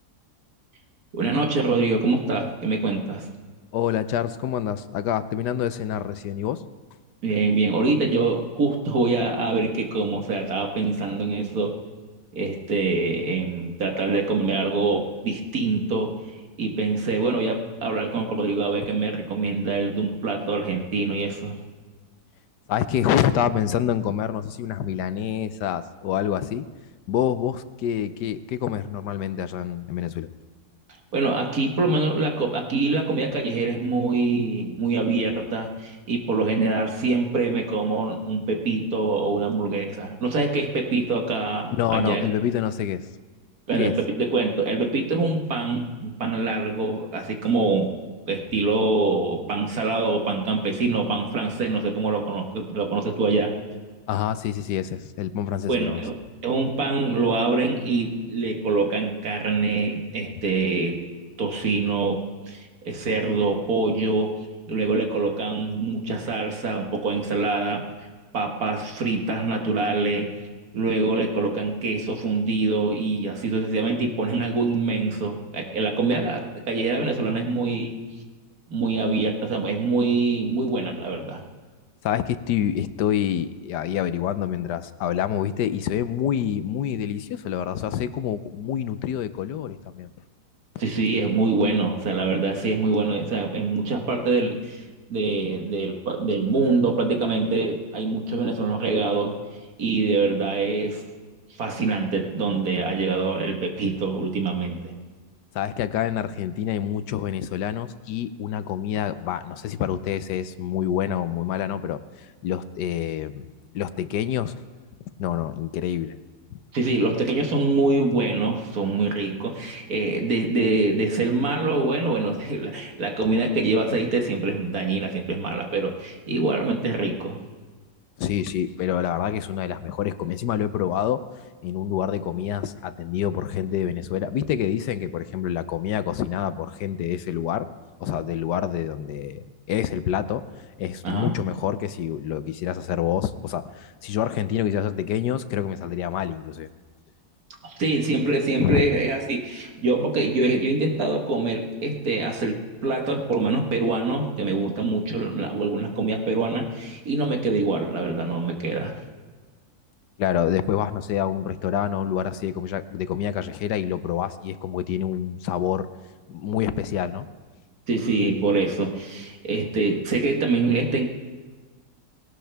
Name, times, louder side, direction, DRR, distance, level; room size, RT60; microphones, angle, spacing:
voice 1, 1.1-3.3 7.2-11.8 12.3-16.1 16.6-21.6 31.1-42.3 43.7-47.9 48.3-53.5 55.7-56.1 56.4-61.0 61.4-64.3 64.7-67.9 68.3-70.3 70.7-78.0 78.7-81.4 90.8-94.8 95.1-99.4 99.8-101.0 101.6-104.9 116.7-127.4 141.0-141.3 147.6-158.9 167.9-171.0, right 3 dB, 60° right, 2 dB, 2.0 m, -24 dB
voice 2, 3.7-6.6 22.7-26.7 27.1-30.3 41.8-43.1 43.8-44.0 54.1-56.0 82.0-90.1 105.5-112.0 112.4-113.5 113.7-114.5 115.2-116.2 128.2-131.3 131.6-137.7 138.0-140.5 140.8-146.7 148.6-148.8 160.2-165.9 166.3-167.3, left 10 dB, 90° left, 13 dB, 1.3 m, -27 dB
19.5 x 18.0 x 3.4 m, 1.4 s
omnidirectional pair, 1.7 m